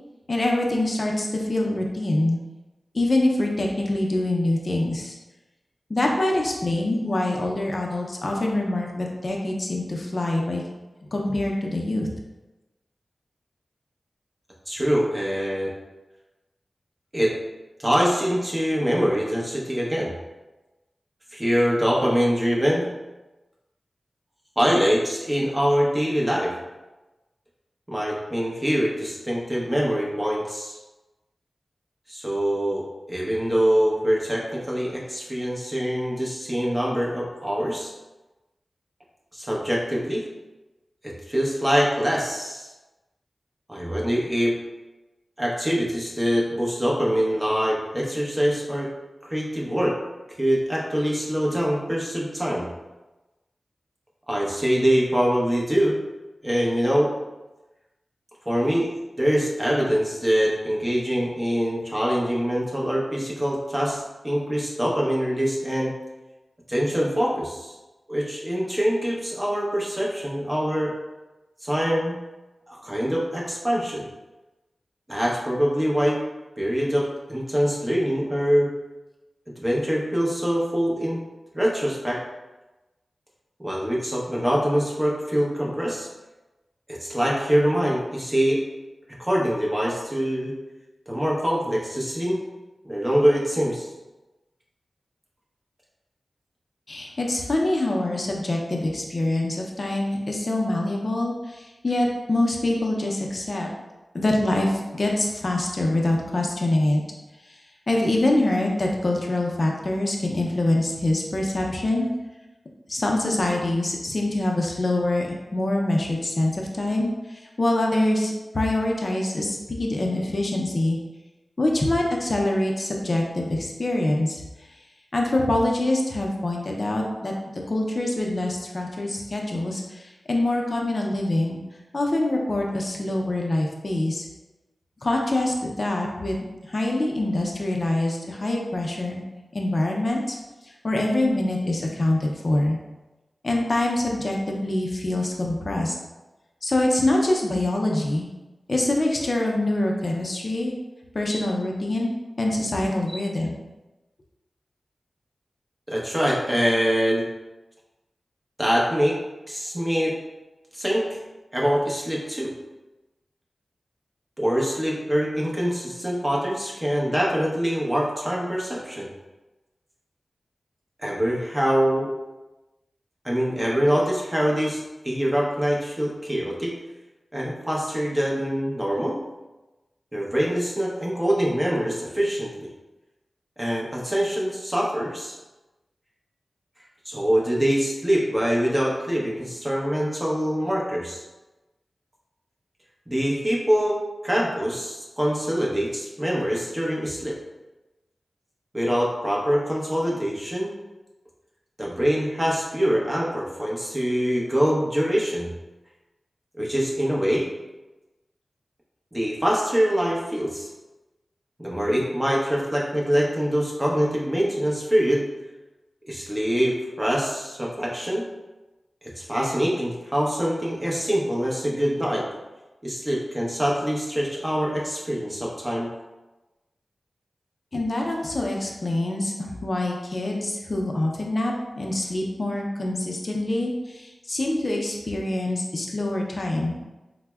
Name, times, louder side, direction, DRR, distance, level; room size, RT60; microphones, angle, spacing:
voice 1, 0.3-2.4 2.9-5.2 5.9-10.6 11.1-12.1 96.9-103.7 104.1-107.0 107.5-107.6 107.9-112.1 112.9-121.0 121.6-124.4 125.1-131.6 131.9-134.3 135.0-136.4 136.6-139.2 139.5-140.4 140.8-142.8 143.4-145.9 146.6-148.3 148.7-150.7 151.1-152.1 152.4-153.6 227.7-236.8, left 1 dB, 55° left, 0 dB, 0.4 m, -25 dB
voice 2, 14.7-15.7 17.1-17.3 17.8-20.1 21.3-22.9 24.6-26.5 27.9-30.8 32.1-37.9 39.3-40.2 41.0-42.7 43.7-44.6 45.4-48.9 49.2-50.0 50.4-52.7 54.3-56.0 56.4-57.1 58.5-58.9 59.2-65.9 66.7-67.7 68.1-70.9 71.6-72.2 72.7-74.0 75.1-76.2 76.6-78.7 79.6-81.2 81.5-82.2 83.6-86.1 86.9-88.6 89.2-90.5 91.1-92.4 92.8-93.9 151.3-151.4 155.9-157.3 158.6-159.2 159.5-160.2 160.7-161.2 161.5-162.5 164.4-169.1 171.0-172.1 173.2-176.7 177.3-179.2 180.1-182.7 183.6-185.3 187.0-191.2 193.1-194.0 194.2-197.4 198.7-200.7 201.8-205.5 206.6-207.5 209.1-210.7 211.6-215.2 216.1-218.2 219.2-222.2 222.8-225.9, equal, 20° right, -4 dB, 0.8 m, -24 dB
4.1 x 2.0 x 2.3 m, 1.1 s
wide cardioid pair, 55°, 0 cm